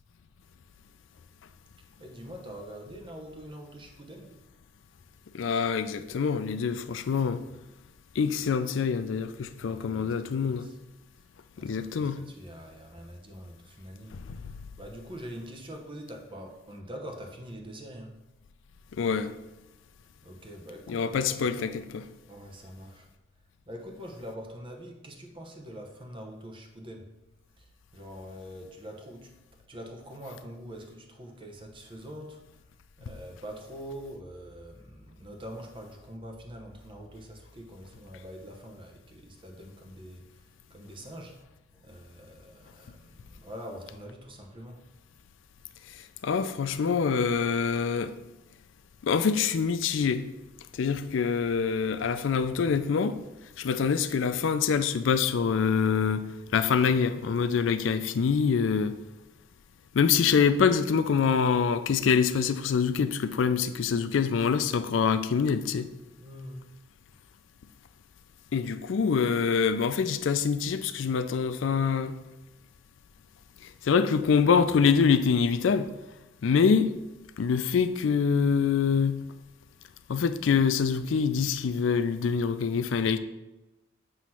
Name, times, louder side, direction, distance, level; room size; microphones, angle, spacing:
voice 1, 2.0-4.3 9.5-10.8 11.6-14.2 14.8-18.2 20.2-21.5 22.3-23.1 23.7-27.1 27.6-27.7 27.9-29.3 29.7-32.4 33.0-40.4 40.7-41.4 41.7-44.8 66.2-66.7, equal, 25° right, 1.0 m, -44 dB
voice 2, 5.3-7.4 8.2-10.7 11.6-12.2 14.1-14.4 19.0-19.3 20.9-22.1 45.9-48.1 49.0-50.3 50.7-53.2 53.6-59.0 59.9-65.9 68.5-72.2 73.6-75.9 76.4-76.9 77.4-79.2 80.1-83.2, left 6 dB, 70° left, 0.4 m, -25 dB
7.8 x 3.0 x 5.7 m
head